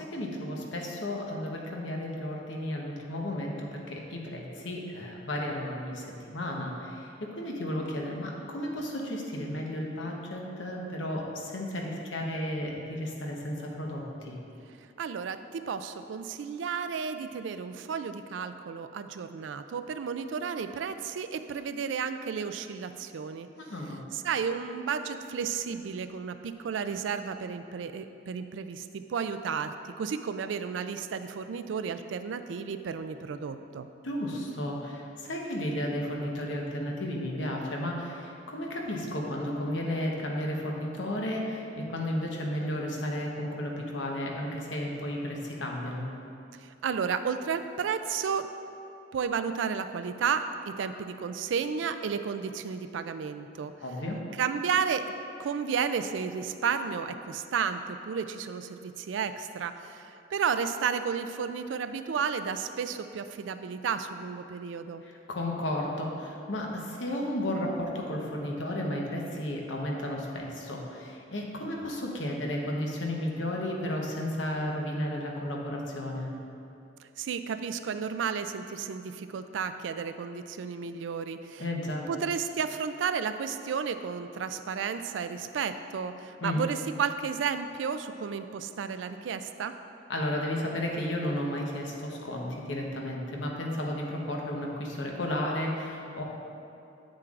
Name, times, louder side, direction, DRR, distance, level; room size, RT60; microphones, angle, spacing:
voice 1, 0.0-14.4 23.6-24.0 34.0-46.1 53.8-54.2 65.0-76.3 81.6-82.1 86.4-86.6 90.1-96.2, left 1 dB, 75° left, -1 dB, 1.0 m, -33 dB
voice 2, 15.0-23.5 24.1-33.9 46.6-48.5 49.1-53.7 54.4-55.1 55.4-65.0 77.2-81.6 82.1-89.8, right 6 dB, 75° right, 10 dB, 0.3 m, -32 dB
8.3 x 7.6 x 2.5 m, 2.7 s
head